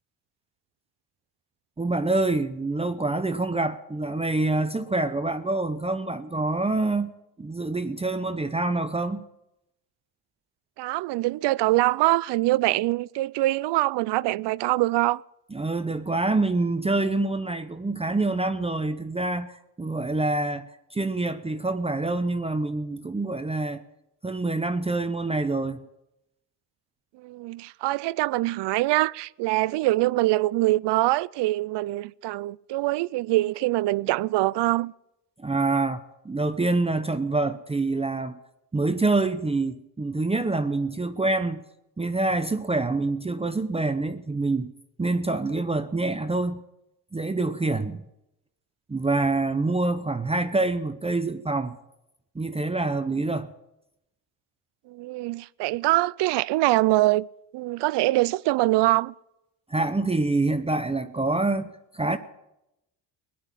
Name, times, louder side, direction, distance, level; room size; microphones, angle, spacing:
voice 1, 1.8-7.1 7.4-9.2 15.5-23.8 24.2-25.9 35.4-38.4 38.7-41.6 42.0-44.7 45.0-46.6 47.1-48.0 48.9-51.8 52.3-53.5 59.7-62.2, right 2 dB, 15° right, 0.7 m, -26 dB
voice 2, 10.8-15.2 27.2-34.9 54.9-57.3 57.5-59.1, right 18 dB, 75° right, 0.5 m, -24 dB
18.5 x 10.5 x 7.3 m
cardioid pair, 110°, 42 cm